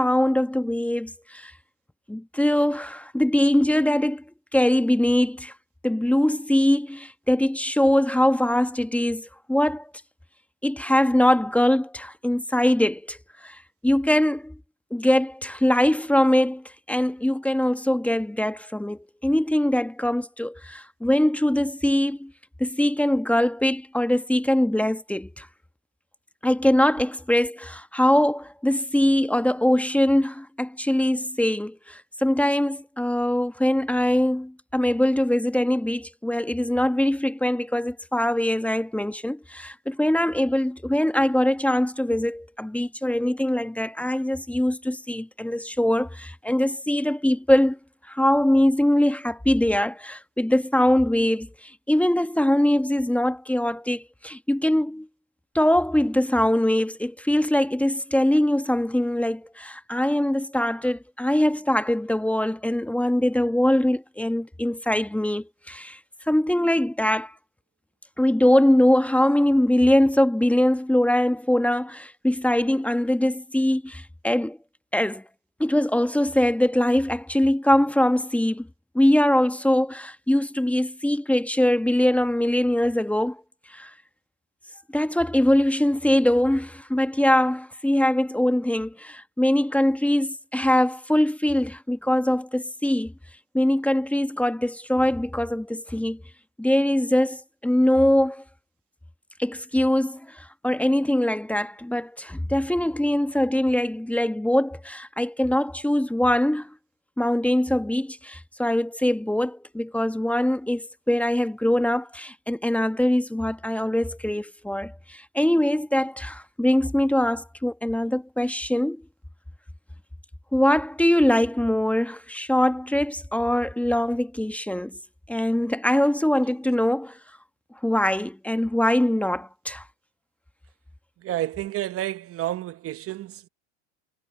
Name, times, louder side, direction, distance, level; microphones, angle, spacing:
voice 1, 0.0-1.5 2.1-4.2 4.5-5.5 5.8-9.9 10.6-14.6 14.9-22.3 22.6-25.5 26.4-47.8 48.0-55.1 55.5-66.0 66.3-67.3 68.2-74.6 74.9-75.3 75.6-78.7 78.9-83.4 83.7-83.9 84.9-93.1 93.5-96.2 96.6-98.4 99.4-106.7 107.2-119.0 120.5-125.0 125.3-127.2 127.8-129.8, left 1 dB, 5° left, 1.2 m, -22 dB
voice 2, 131.2-133.5, right 14 dB, 40° right, 0.9 m, -30 dB
hypercardioid pair, 90°, 35 cm